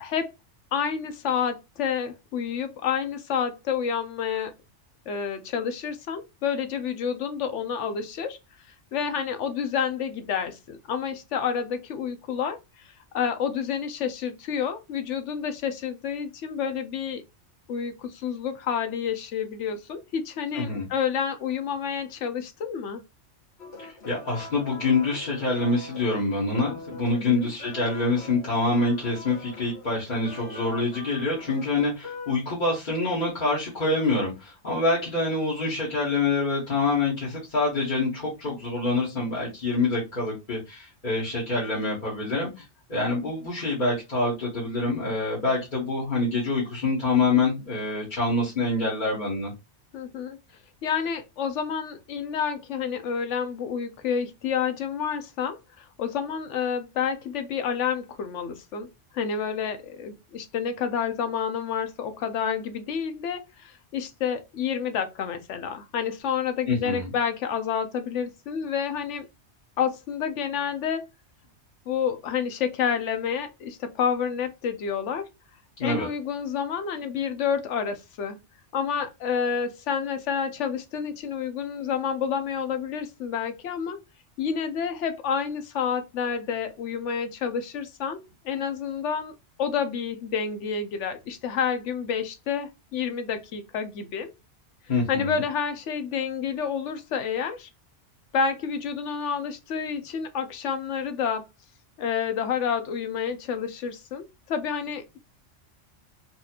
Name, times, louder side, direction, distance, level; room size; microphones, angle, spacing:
voice 1, 0.0-0.3 0.7-4.5 5.1-8.4 8.9-17.2 17.7-23.0 27.1-27.5 49.9-50.4 50.8-58.9 59.1-69.3 69.8-71.0 71.9-75.3 75.8-78.4 78.7-84.0 84.4-94.3 95.1-97.7 98.3-101.4 102.0-105.2, left 7 dB, 80° left, 1.0 m, -29 dB
voice 2, 20.5-20.9 23.8-42.6 42.9-49.5 66.7-67.1 75.8-76.1 94.9-95.4, left 3 dB, 40° left, 1.5 m, -26 dB
sound 1, 23.6-32.3, left 2 dB, 65° left, 1.4 m, -42 dB
4.1 x 2.4 x 2.8 m
omnidirectional pair, 1.2 m